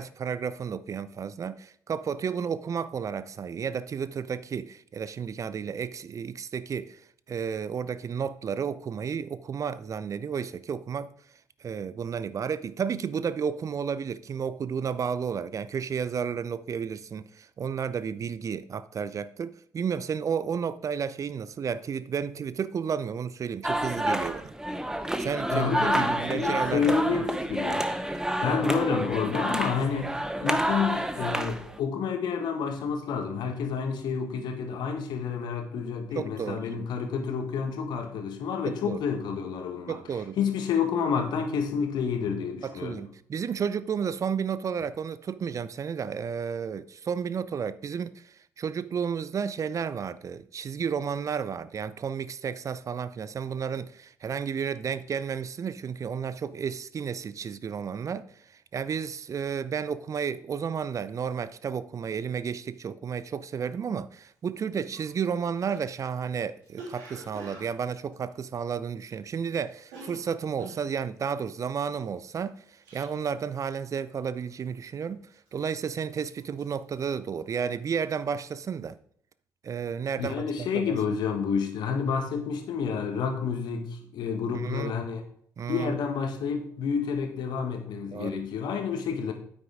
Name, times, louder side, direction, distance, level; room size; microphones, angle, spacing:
voice 1, 0.0-7.0 7.3-11.1 11.6-24.5 25.2-27.3 28.4-28.6 36.2-36.9 38.6-39.0 39.9-40.4 42.6-58.3 58.7-72.6 72.9-75.2 75.5-79.0 79.6-81.0 84.6-84.9 85.6-85.9 88.1-88.4, right 7 dB, 40° right, 0.6 m, -32 dB
sound 1, 23.6-31.8, right 1 dB, 5° right, 1.0 m, -29 dB
voice 2, 25.5-27.8 28.4-40.0 40.4-43.0 80.2-85.2 85.7-89.3, left 6 dB, 60° left, 1.7 m, -29 dB
Cough, 64.5-64.6 64.9-69.4 69.6-73.4 73.7-74.1 74.4-74.8 75.3-75.9 76.2-77.9 78.2-78.5, right 2 dB, 70° right, 3.1 m, -48 dB
9.2 x 8.8 x 3.7 m
figure-of-eight pair, 45°, 9 cm